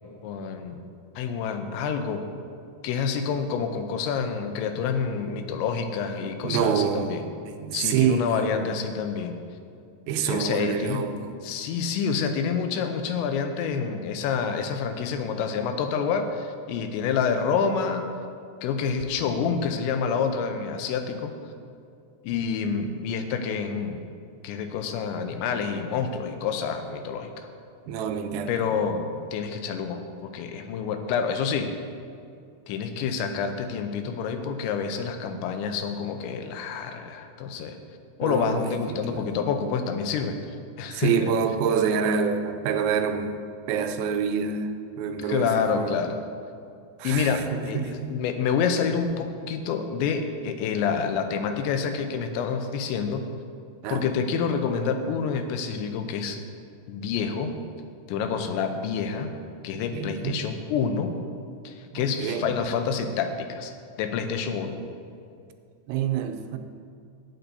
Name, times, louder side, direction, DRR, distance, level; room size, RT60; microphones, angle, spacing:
voice 1, 0.2-0.8 1.2-2.2 2.8-7.2 7.7-9.3 10.3-11.0 11.4-18.0 18.6-21.3 22.2-24.0 24.4-27.5 28.5-31.7 32.7-37.8 38.2-40.4 40.8-41.3 45.2-46.2 47.0-53.3 53.9-56.4 56.9-57.5 58.1-59.3 59.6-61.1 61.6-63.7 64.0-64.8, left 6 dB, 85° left, 6 dB, 3.0 m, -28 dB
voice 2, 6.4-8.7 10.1-11.3 27.9-28.5 38.2-39.3 40.9-43.3 43.7-44.7 45.0-46.0 47.0-48.2 53.8-54.1 59.9-60.4 61.9-62.5 65.9-66.6, right 7 dB, 85° right, 7 dB, 2.9 m, -27 dB
18.0 x 8.8 x 2.7 m, 2.4 s
omnidirectional pair, 5.1 m